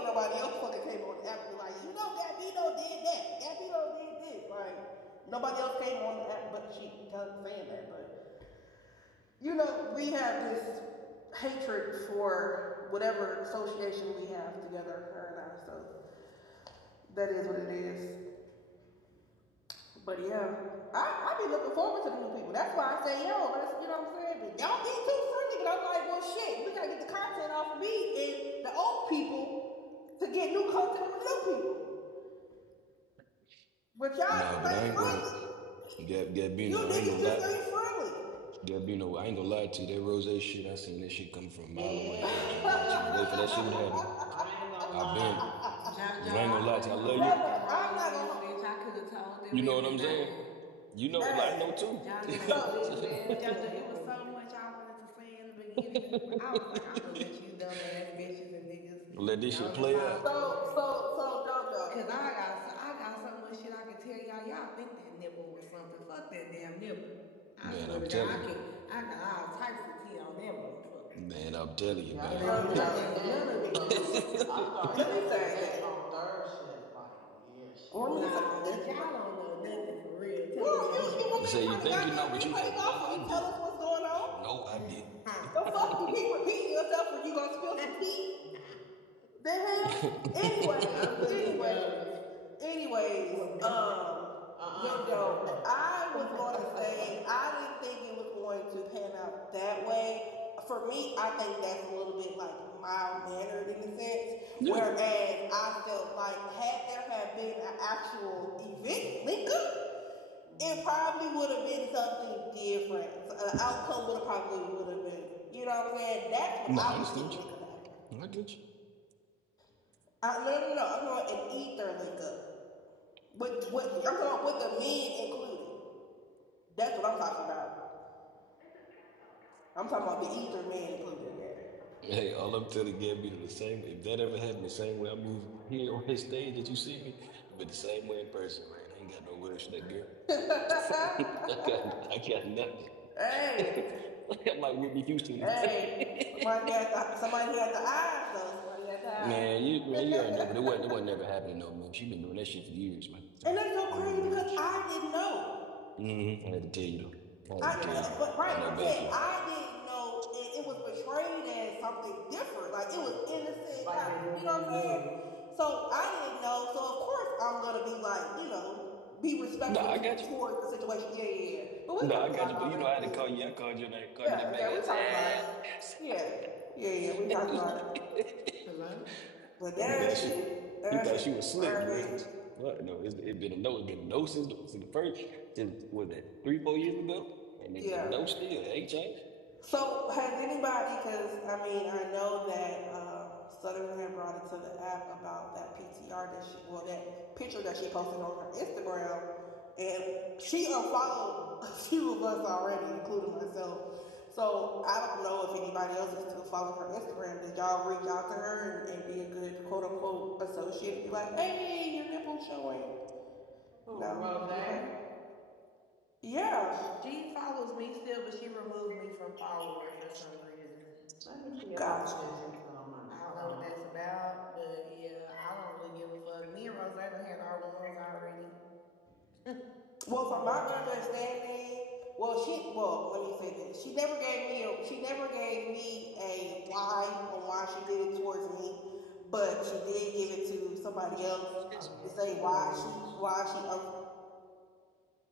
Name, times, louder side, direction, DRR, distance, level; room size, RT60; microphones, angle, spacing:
voice 1, 0.0-4.8 5.3-8.1 9.4-10.7 11.3-15.9 16.2-16.8 17.1-18.1 19.9-20.6 20.9-29.5 30.2-31.8 34.0-35.3 35.8-35.9 36.7-38.2 42.2-44.3 44.8-45.1 45.6-45.9 47.2-48.4 51.2-51.6 52.5-52.7 60.2-62.0 72.4-73.1 75.0-75.7 77.9-78.3 78.6-78.8 80.6-84.3 85.5-88.2 89.4-90.0 90.3-91.9 92.6-94.3 94.7-95.4 95.6-100.2 100.7-109.7 110.6-118.0 120.2-122.4 123.4-125.7 126.7-127.7 129.7-131.6 139.8-139.9 140.3-141.9 143.2-143.8 145.4-145.9 146.4-149.4 149.9-150.5 153.4-155.5 157.6-164.1 164.4-165.0 165.6-168.8 169.1-169.7 170.0-173.2 174.2-175.4 176.0-176.3 176.8-177.8 179.6-180.5 180.8-181.2 181.6-182.1 187.8-188.1 189.6-197.0 197.4-199.2 199.8-200.1 200.4-201.3 201.6-212.9 214.0-214.8 216.2-216.8 221.8-222.0 225.3-225.4 230.0-231.9 232.2-238.8 239.2-241.5 242.0-243.9, left 2 dB, 20° left, 1 dB, 3.0 m, -35 dB
voice 2, 34.3-35.2 36.0-37.4 38.6-44.0 44.9-45.4 46.2-47.3 49.5-50.3 50.9-52.6 53.5-53.6 56.1-56.4 57.1-57.3 57.7-58.3 59.1-60.2 67.6-68.4 71.1-72.8 73.9-74.7 75.0-75.1 75.6-75.7 81.4-83.4 84.2-85.0 89.8-91.6 104.6-104.8 116.7-117.4 118.1-118.6 132.0-140.1 141.5-142.9 143.3-143.7 144.3-145.5 146.2-146.5 147.2-147.4 148.8-153.6 153.9-154.6 156.0-157.1 157.4-158.1 158.5-159.1 169.7-170.3 172.0-176.0 177.1-177.2 177.5-177.6 178.1-178.6 179.1-179.5 179.9-180.3 180.9-182.3 182.6-187.3 187.6-189.2 200.4-200.5 220.1-220.2 241.7-241.9, right 11 dB, 80° right, 12 dB, 0.7 m, -36 dB
voice 3, 41.7-44.0 44.3-45.5 52.8-54.1 71.8-74.1 74.5-78.1 79.6-79.9 80.9-81.2 81.7-81.9 88.6-88.7 93.3-93.7 94.6-95.6 96.5-97.1 110.5-110.8 157.7-158.1 163.8-165.0 182.4-182.8 196.6-196.8 201.6-201.7 213.7-214.8 221.2-223.6 230.3-230.9 237.5-237.6 241.7-243.2, right 2 dB, 30° right, 0 dB, 4.4 m, -40 dB
voice 4, 45.8-50.4 52.0-54.7 55.2-56.1 56.4-59.0 59.5-60.6 61.9-67.1 67.6-68.6 68.9-71.0 72.3-74.2 78.0-81.2 84.7-85.0 85.3-85.9 87.8-87.9 88.6-88.8 89.7-90.0 90.9-92.1 178.7-179.1 216.7-221.0 223.1-228.6 229.5-229.6, left 4 dB, 65° left, 3 dB, 2.4 m, -40 dB
Telephone, 125.3-125.8 128.6-142.8 143.3-143.8, left 3 dB, 90° left, 4.3 m, -54 dB
13.0 x 12.5 x 8.6 m, 2.2 s
cardioid pair, 110°, 17 cm